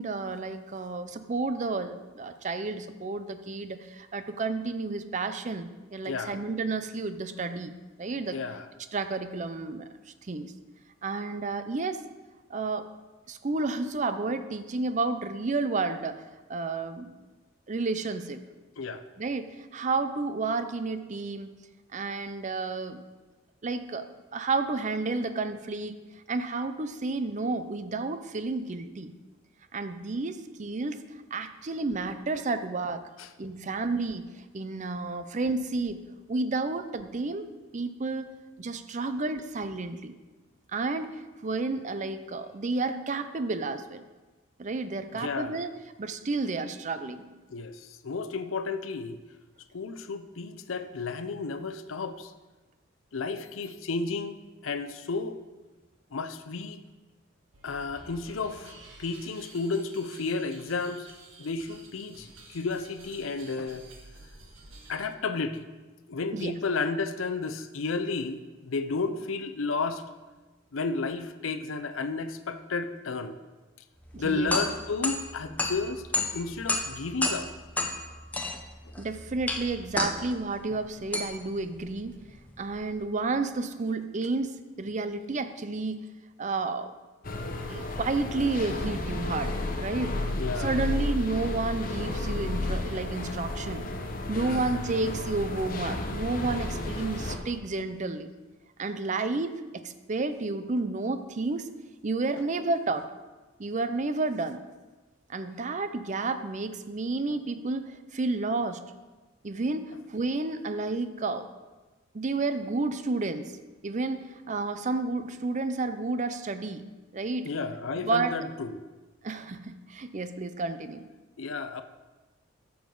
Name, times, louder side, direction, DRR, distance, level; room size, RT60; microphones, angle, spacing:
voice 1, 0.0-7.7 8.0-8.4 8.9-9.9 10.3-10.5 11.0-12.0 12.5-12.9 13.3-16.2 16.5-17.2 17.7-18.4 19.2-21.5 21.9-23.0 23.6-26.0 26.3-29.1 29.7-31.0 31.3-33.0 33.4-34.3 34.5-36.0 36.3-37.4 37.7-40.1 40.7-41.1 41.4-44.0 44.6-45.7 46.0-47.2 66.3-66.5 74.1-74.5 79.0-82.2 82.6-86.0 86.4-86.9 87.7-90.1 90.6-93.8 94.3-98.3 98.8-101.7 102.0-103.1 103.6-104.6 105.3-108.8 109.4-111.5 112.1-113.5 113.8-116.9 117.1-117.5 118.0-118.3 119.2-121.1, right 3 dB, 40° right, 10 dB, 0.5 m, -31 dB
voice 2, 6.0-6.4 8.3-8.7 18.8-19.0 33.2-33.3 45.1-45.6 47.5-49.2 49.7-52.3 53.1-55.4 56.1-56.8 57.6-61.1 61.4-63.8 64.9-65.6 66.1-70.0 70.7-73.4 74.2-76.0 76.3-77.5 87.4-87.5 90.4-90.8 94.4-94.5 117.4-118.8 121.4-121.8, left 4 dB, 90° left, 9 dB, 0.6 m, -32 dB
sound 1, 57.5-65.1, right 2 dB, 85° right, 1.6 m, -51 dB
sound 2, 74.0-83.2, left 2 dB, 10° left, 0.8 m, -33 dB
sound 3, 87.2-97.4, left 2 dB, 45° left, 0.9 m, -32 dB
12.0 x 7.1 x 3.9 m, 1.2 s
head